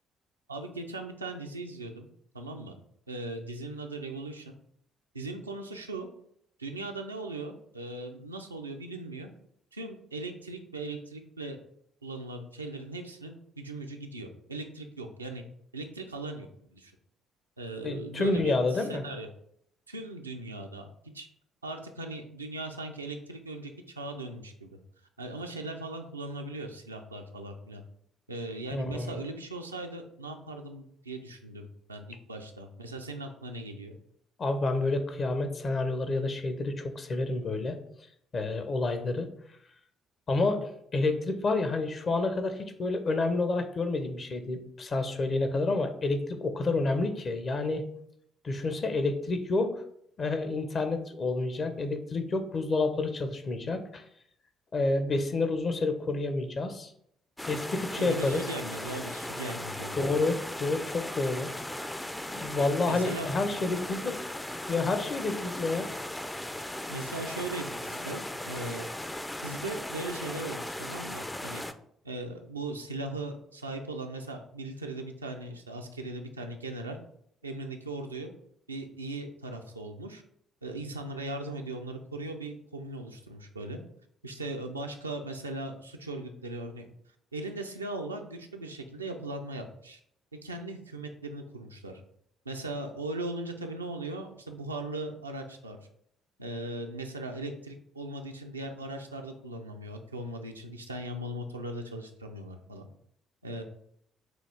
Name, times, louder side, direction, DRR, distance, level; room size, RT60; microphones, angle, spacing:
voice 1, 0.5-2.1 2.3-2.8 3.1-4.6 5.1-6.1 6.6-9.3 9.7-11.6 12.0-15.4 15.7-16.5 16.7-16.9 17.6-19.3 19.9-21.3 21.6-24.7 25.2-27.8 28.3-33.9 58.0-60.1 62.9-63.3 66.9-71.6 72.0-77.0 77.4-78.3 78.7-80.2 80.6-83.8 84.2-86.9 87.3-90.0 90.4-92.0 92.5-95.8 96.4-102.9 103.4-103.6, right 2 dB, 90° right, 3 dB, 0.4 m, -39 dB
voice 2, 17.8-19.0 28.7-29.1 34.4-37.8 38.3-39.3 40.3-47.8 48.4-49.7 50.2-54.0 54.7-56.9 57.5-58.5 60.0-61.5 62.3-64.2 64.7-65.9, left 3 dB, 40° left, 8 dB, 0.7 m, -29 dB
sound 1, 57.4-71.7, left 1 dB, 10° left, 0.4 m, -37 dB
6.0 x 2.4 x 3.3 m, 0.70 s
figure-of-eight pair, 45°, 0 cm